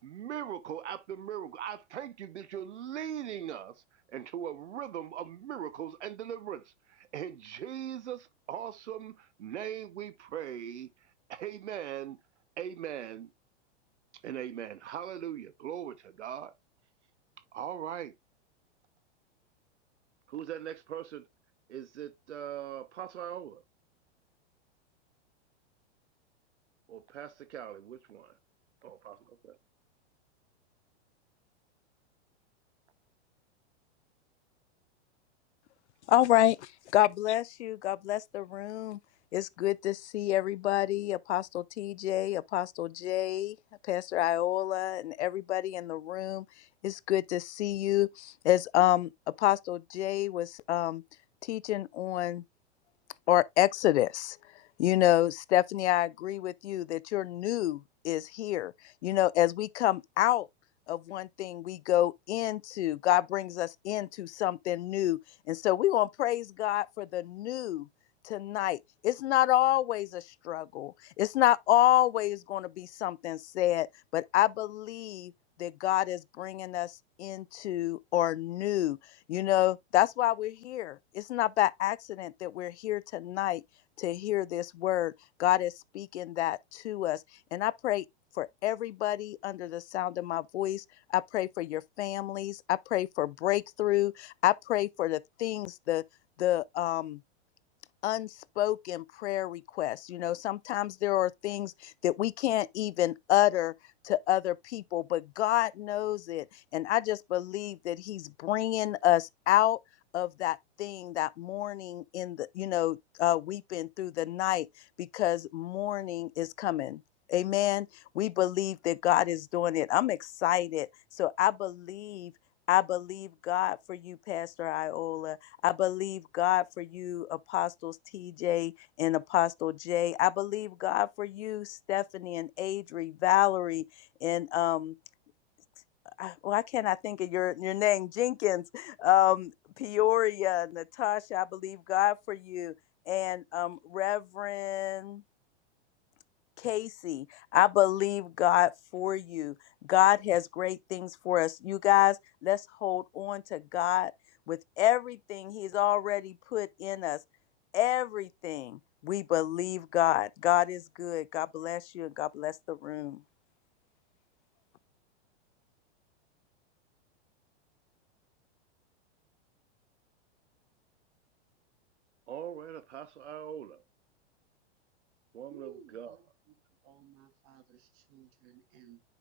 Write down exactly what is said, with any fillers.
miracle after miracle. I thank you that you're leading us into a rhythm of miracles and deliverance. In Jesus' awesome name we pray. Amen, amen, and amen. Hallelujah. Glory to God. All right. Who's that next person? Is it uh, Apostle Iola? Or Pastor Callie? Which one? Oh, Apostle, okay. All right. God bless you. God bless the room. It's good to see everybody. Apostle T J, Apostle J, Pastor Iola, and everybody in the room. It's good to see you. As um, Apostle J was um, teaching on or Exodus, you know, Stephanie, I agree with you that your new is here. You know, as we come out of one thing, we go into, God brings us into something new. And so we want to praise God for the new tonight. It's not always a struggle. It's not always going to be something sad, but I believe that God is bringing us into or new. You know, that's why we're here. It's not by accident that we're here tonight to hear this word. God is speaking that to us. And I pray for everybody under the sound of my voice. I pray for your families. I pray for breakthrough. I pray for the things, the the um unspoken prayer requests. You know, sometimes there are things that we can't even utter to other people, but God knows it. And I just believe that he's bringing us out of that thing, that mourning in the, you know, uh, weeping through the night, because morning is coming. Amen. We believe that God is doing it. I'm excited. So I believe I believe God for you, Pastor Iola. I believe God for you, Apostles T J and Apostle J. I believe God for you, Stephanie and Adri, Valerie, and um, why can't I think of your, your name? Jenkins, um, Peoria, Natasha. I believe God for you, and um, Reverend Casey, I believe God for you. God has great things for us. You guys, let's hold on to God with everything he's already put in us. Everything. We believe God. God is good. God bless you, and God bless the room. All right, Apostle Iola, woman of God. All my father's children and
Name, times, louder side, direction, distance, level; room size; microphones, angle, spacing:
voice 1, 0.0-3.8 4.1-10.9 11.3-12.2 12.6-13.3 14.2-16.5 17.5-18.1 20.3-21.3 21.7-23.6 26.9-28.4 28.8-29.6 172.3-173.8 175.3-176.2, right 10 dB, 85° right, 1.1 m, -40 dB
voice 2, 36.1-39.0 39.3-43.6 43.8-46.5 46.8-49.1 49.4-51.0 51.4-52.4 53.3-54.4 54.8-58.7 59.0-60.5 60.9-65.2 65.5-67.9 68.2-73.9 74.1-75.3 75.6-76.9 77.2-79.0 79.3-83.6 84.0-85.1 85.4-87.2 87.5-88.0 88.4-90.8 91.1-96.0 96.4-97.2 98.0-103.7 104.0-106.5 106.7-109.8 110.1-114.7 115.0-117.0 117.3-117.9 118.1-120.9 121.2-122.3 122.7-125.4 125.6-128.7 129.0-133.8 134.2-134.9 136.2-142.7 143.1-145.2 146.6-149.5 149.9-152.2 152.4-154.1 154.5-157.2 157.7-163.2, left 14 dB, 80° left, 0.6 m, -29 dB
voice 3, 175.5-176.3 176.8-179.0, right 10 dB, 40° right, 1.7 m, -54 dB
10.0 x 5.2 x 2.4 m
hypercardioid pair, 135°, 34 cm